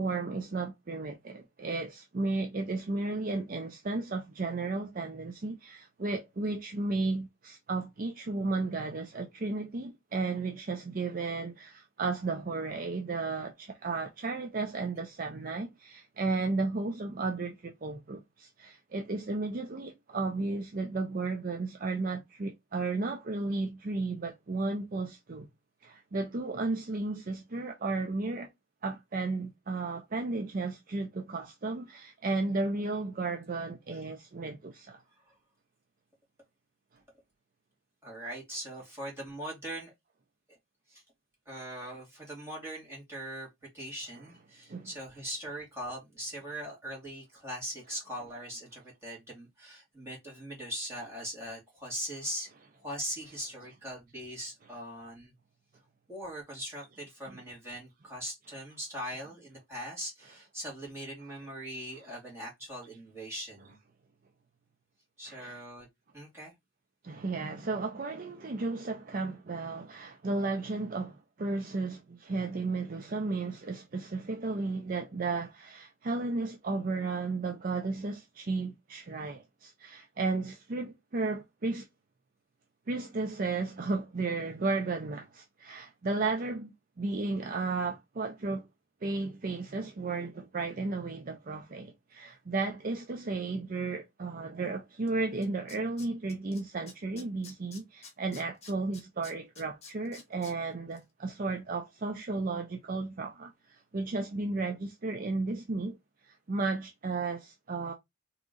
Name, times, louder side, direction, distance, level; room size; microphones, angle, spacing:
voice 1, 0.0-25.5 25.8-28.5 28.8-35.0 44.2-44.4 44.7-45.0 53.7-53.8 54.7-54.8 57.3-57.4 60.3-60.4 63.6-63.8 65.2-65.6 67.0-81.9 82.9-88.7 89.0-106.0 106.2-107.9, right 3 dB, 40° right, 0.5 m, -34 dB
voice 2, 38.0-39.9 40.9-41.0 41.5-43.5 43.7-52.5 52.8-55.3 56.1-63.8 65.2-65.9 66.1-66.5, equal, 10° right, 2.3 m, -41 dB
Tools, 95.1-95.2 95.4-96.6 96.9-100.5 100.9-101.0, left 5 dB, 30° left, 1.2 m, -49 dB
3.6 x 3.0 x 3.8 m
head